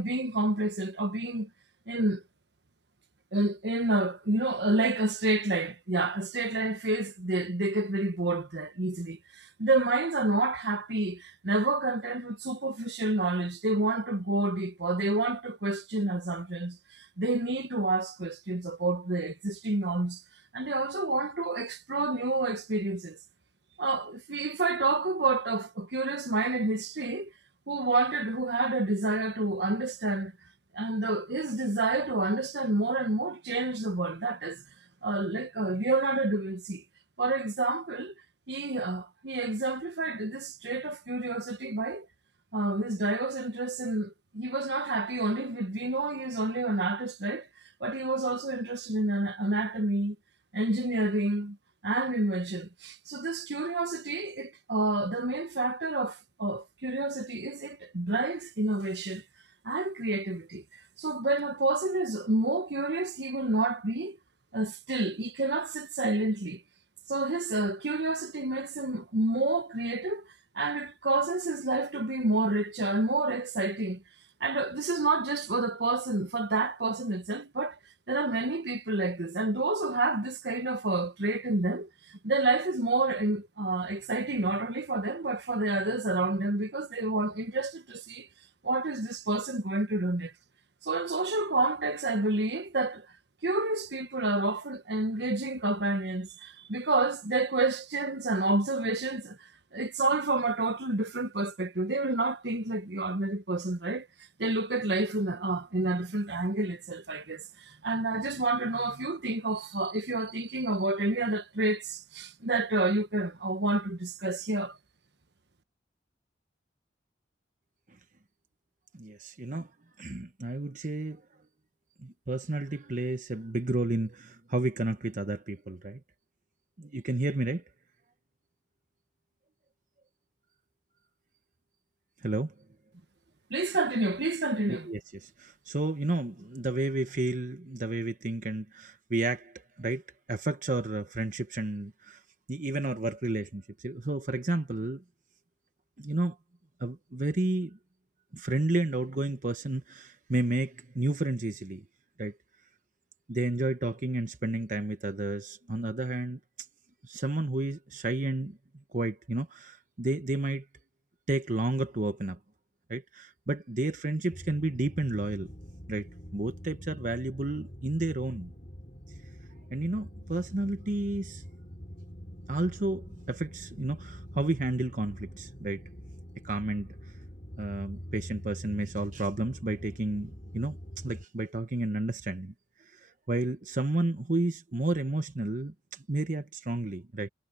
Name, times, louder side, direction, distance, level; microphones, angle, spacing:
voice 1, 0.0-1.5 1.9-2.2 3.3-20.2 20.5-23.2 23.8-27.3 27.7-30.3 30.7-34.6 35.0-36.8 37.2-38.1 38.5-42.1 42.5-47.5 47.8-50.1 50.5-51.6 51.8-59.2 59.6-60.6 61.0-64.2 64.5-66.6 67.1-70.2 70.5-74.0 74.4-77.8 78.1-88.3 88.6-90.3 90.8-93.1 93.4-99.4 99.7-104.1 104.4-114.8 133.5-134.9, right 2 dB, 65° right, 1.3 m, -29 dB
voice 2, 118.9-119.7 120.0-121.2 122.0-126.0 126.8-127.6 132.2-132.5 134.7-140.0 140.3-142.2 142.5-145.0 146.0-146.4 146.8-147.8 148.3-151.8 152.2-152.4 153.3-156.4 157.0-158.6 158.9-160.6 161.3-162.4 162.9-165.5 165.9-168.5 169.7-171.4 172.5-175.8 176.4-176.9 177.6-182.5 182.9-187.3, right 2 dB, 45° right, 0.9 m, -31 dB
sound 1, 164.3-181.3, equal, 40° left, 3.0 m, -45 dB
head